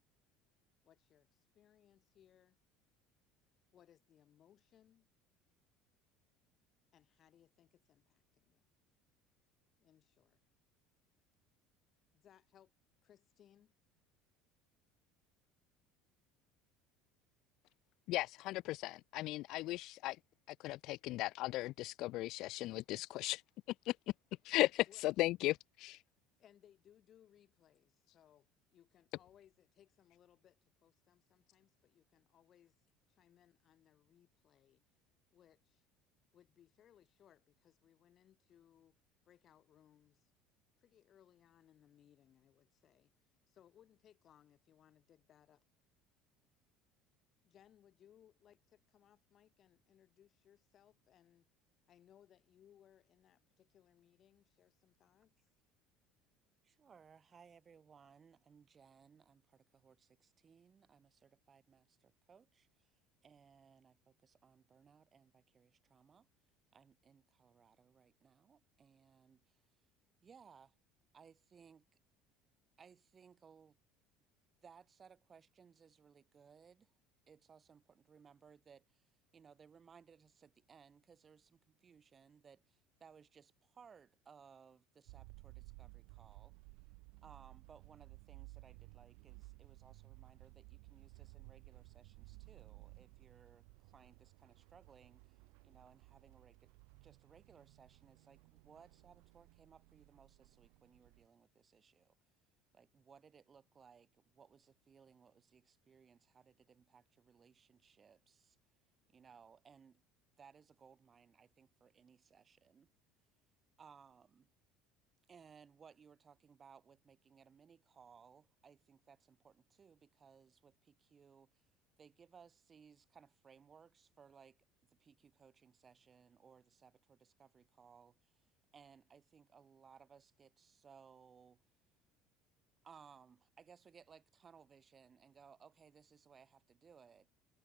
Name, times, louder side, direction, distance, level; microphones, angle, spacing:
voice 1, 0.8-2.6 3.7-5.1 6.9-8.7 9.8-10.4 12.1-12.7 13.0-13.7 24.9-25.0 26.4-32.8 33.1-34.8 35.3-35.9 36.3-39.0 39.3-40.3 40.8-43.1 43.5-45.6 47.4-51.5 51.9-55.3, left 10 dB, 35° left, 3.8 m, -67 dB
voice 2, 18.1-20.2 20.6-23.4 23.9-24.0 24.4-26.0, left 18 dB, 55° left, 0.3 m, -36 dB
voice 3, 56.6-66.3 66.7-69.7 70.2-70.7 71.1-71.9 72.8-73.8 74.6-76.9 77.3-86.5 87.2-96.7 97.0-102.1 102.7-108.6 109.1-110.0 110.4-112.9 113.8-114.5 115.3-121.6 122.0-131.6 132.8-137.3, right 6 dB, 25° right, 3.2 m, -63 dB
sound 1, 85.1-101.3, right 40 dB or more, 80° right, 0.8 m, -58 dB
cardioid pair, 150°, 0 cm